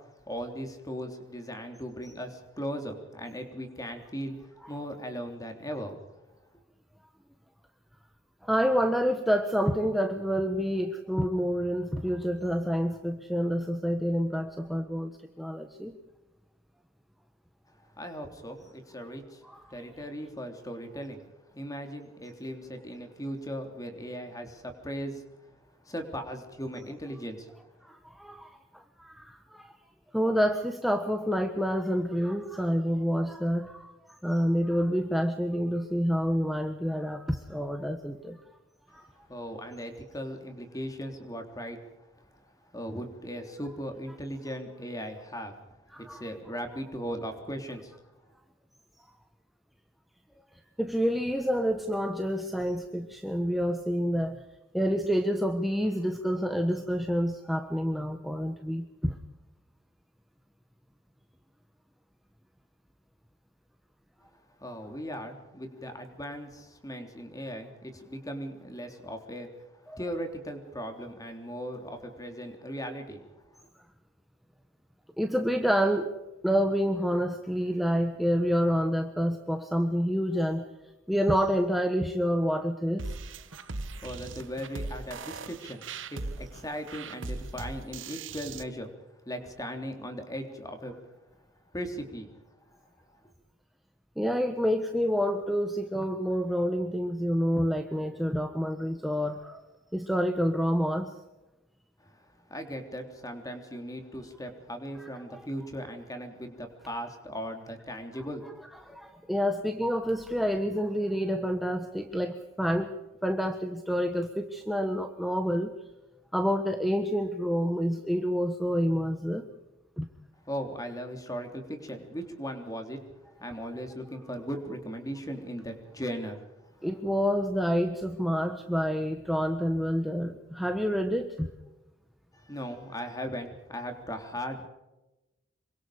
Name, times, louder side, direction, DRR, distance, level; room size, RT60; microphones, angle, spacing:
voice 1, 0.3-6.0 17.8-19.4 19.7-21.2 21.6-25.2 25.8-27.6 39.3-41.8 42.7-47.9 64.6-69.7 70.0-73.7 83.8-88.9 89.3-91.0 91.7-92.3 102.0-108.4 120.5-123.0 123.4-126.4 132.3-134.6, equal, 20° left, 5 dB, 3.5 m, -38 dB
voice 2, 8.4-15.1 15.4-15.9 19.5-19.6 27.8-29.7 30.1-33.9 34.2-38.4 38.9-39.0 45.9-46.2 50.8-54.4 54.7-59.2 69.9-70.0 75.2-76.1 76.4-80.7 81.1-83.2 83.5-83.7 94.2-99.6 99.9-101.1 105.0-105.1 105.4-105.5 108.9-112.9 113.2-115.7 116.3-119.4 120.0-120.1 126.8-131.5, equal, ahead, 5 dB, 1.3 m, -28 dB
sound 1, 83.0-88.6, right 3 dB, 70° right, 1.2 m, -39 dB
27.0 x 24.5 x 5.1 m, 0.99 s
head